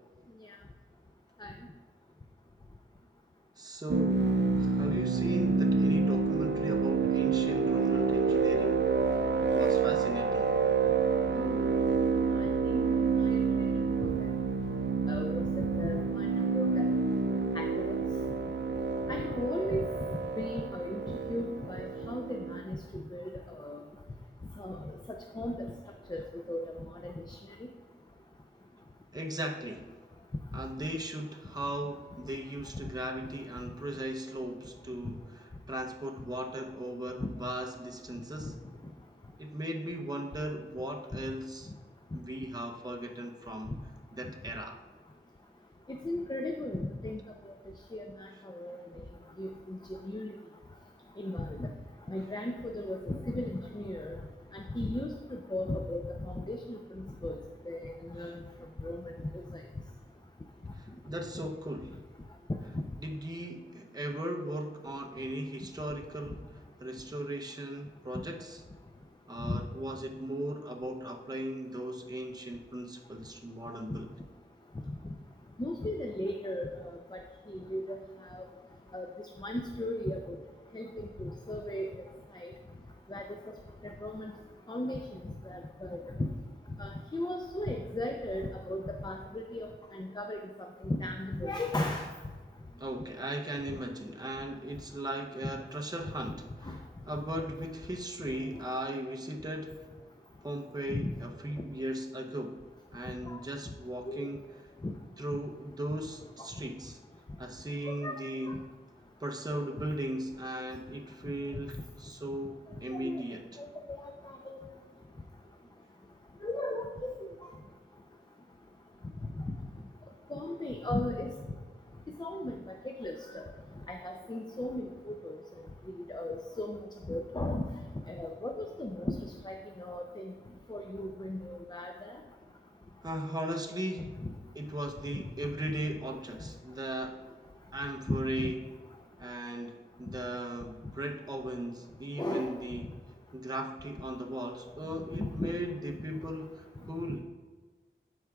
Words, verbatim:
Yeah. Hi. So, have you seen that any documentary about ancient Roman engineering? It was fascinating. Oh, I think I read about that. Uh, was it the one about the aqueducts? I have always been uh, intrigued by how they managed to build uh, so, such complex structures without a modern machinery. Exactly. And they showed how they used gravity and precise slopes to transport water over vast distances. It made me wonder what else we have forgotten from that era. It's incredible to think about the sheer manpower and the inge- ingenuity involved. My grandfather was a civil engineer and he used to talk about the foundational principles they learned from Roman designs. That's so cool. Did you ever work on any historical restoration projects? Or was it more about applying those ancient principles to modern building? Mostly the later, uh, but he did have uh, this one story about helping to survey a site where the suspected Roman foundations were built. Uh, he was so excited about the possibility of uncovering something tangible. Okay, I can imagine. And it's like a treasure hunt. Uh, but with history, I visited Pompeii a few years ago, and just walking through those streets, uh, seeing the preserved buildings, and it felt so immediate. Pompeii uh, is, is on my bucket list. I have seen so many photos and read uh, so much about it. Uh, what was the most striking uh, thing for you when you were there? Uh, honestly, it was the everyday objects, the amphorae and the bread ovens, even the graffiti on the walls. Uh, it made the people who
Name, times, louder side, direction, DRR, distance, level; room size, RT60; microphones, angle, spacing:
voice 1, 3.6-8.9 9.5-10.5 29.1-29.9 30.5-38.5 39.4-41.7 42.1-43.7 44.1-44.8 58.2-58.4 60.7-62.0 63.0-68.6 69.3-74.1 92.8-99.9 100.4-102.7 102.9-104.5 105.2-107.0 107.4-108.6 109.2-113.6 133.0-134.1 134.5-137.2 137.7-138.6 139.2-142.9 143.3-147.2, right 1 dB, 20° right, 2 dB, 0.6 m, -38 dB
sound 1, 3.9-22.6, right 4 dB, 60° right, 0.5 m, -28 dB
voice 2, 12.4-12.8 13.2-14.3 15.1-16.8 17.5-18.0 19.1-19.9 20.4-23.2 23.5-23.8 24.6-25.7 26.1-27.4 37.2-37.3 45.9-47.2 47.9-48.8 49.4-50.3 51.2-51.7 52.1-54.2 54.5-57.4 57.7-58.4 58.8-59.0 59.5-59.6 62.7-62.8 66.3-66.4 68.1-68.2 69.4-69.6 75.6-77.2 77.5-78.0 78.2-78.5 78.9-79.1 79.4-80.4 80.7-82.0 82.3-82.5 83.1-83.3 83.8-84.3 84.7-86.3 86.8-90.4 90.8-92.1 96.6-96.8 100.9-101.1 103.3-103.4 104.1-104.3 104.8-104.9 106.4-106.5 107.9-108.6 113.0-113.2 113.6-114.0 114.3-114.6 116.4-117.3 119.4-119.5 120.3-121.3 122.2-123.5 123.9-125.4 126.1-126.8 127.1-127.7 128.1-130.3 130.7-132.2 134.2-134.3 135.1-135.2 138.1-138.5 142.2-142.6 145.1-145.5, left 1 dB, 20° left, 3 dB, 0.5 m, -36 dB
12.0 x 4.8 x 2.3 m, 1.4 s
wide cardioid pair, 50°, 20 cm